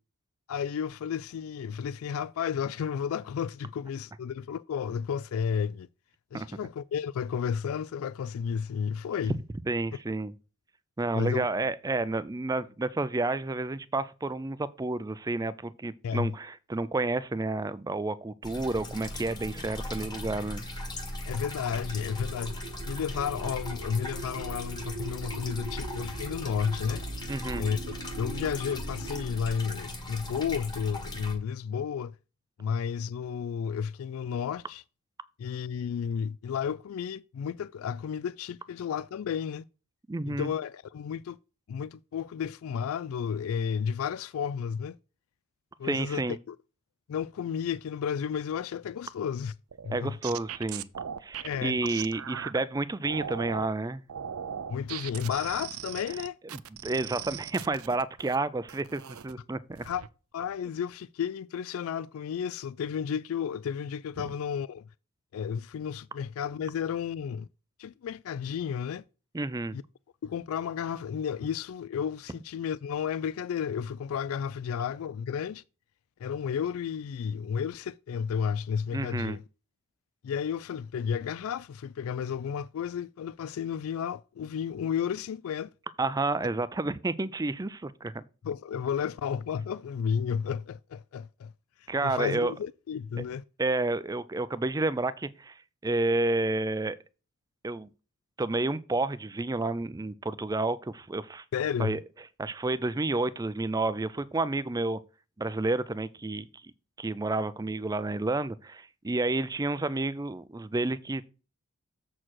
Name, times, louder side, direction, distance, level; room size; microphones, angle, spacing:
voice 1, 0.5-5.9 6.3-9.4 11.1-11.5 16.0-16.3 21.2-22.6 22.8-27.0 27.6-32.1 32.6-34.8 35.4-39.6 40.3-41.4 41.7-45.0 45.8-46.6 47.1-49.5 49.8-50.2 51.4-51.8 54.7-56.4 59.9-60.0 60.3-64.9 65.3-67.5 67.8-69.0 69.7-69.8 70.2-75.6 76.2-79.4 80.2-85.7 88.4-91.5 92.0-93.4 101.5-102.0, left 7 dB, 70° left, 0.3 m, -32 dB
voice 2, 9.7-10.3 11.0-20.6 27.3-27.7 40.1-40.5 45.8-46.4 49.9-50.9 51.2-54.0 56.5-59.8 69.3-69.8 78.9-79.4 86.0-88.2 91.9-92.5 93.2-93.3 93.6-97.0 97.6-97.9 98.4-101.4 101.8-102.0 102.4-105.0 105.4-106.6 107.0-111.2, right 2 dB, 15° right, 0.4 m, -30 dB
sound 1, 18.4-31.3, left 1 dB, 20° left, 1.5 m, -39 dB
sound 2, 21.6-29.3, right 3 dB, 45° right, 1.1 m, -42 dB
sound 3, 49.7-52.6 53.1-53.7 54.1-58.4 58.7-59.3 59.7-60.1, right 8 dB, 75° right, 0.5 m, -39 dB
7.4 x 4.6 x 6.3 m
head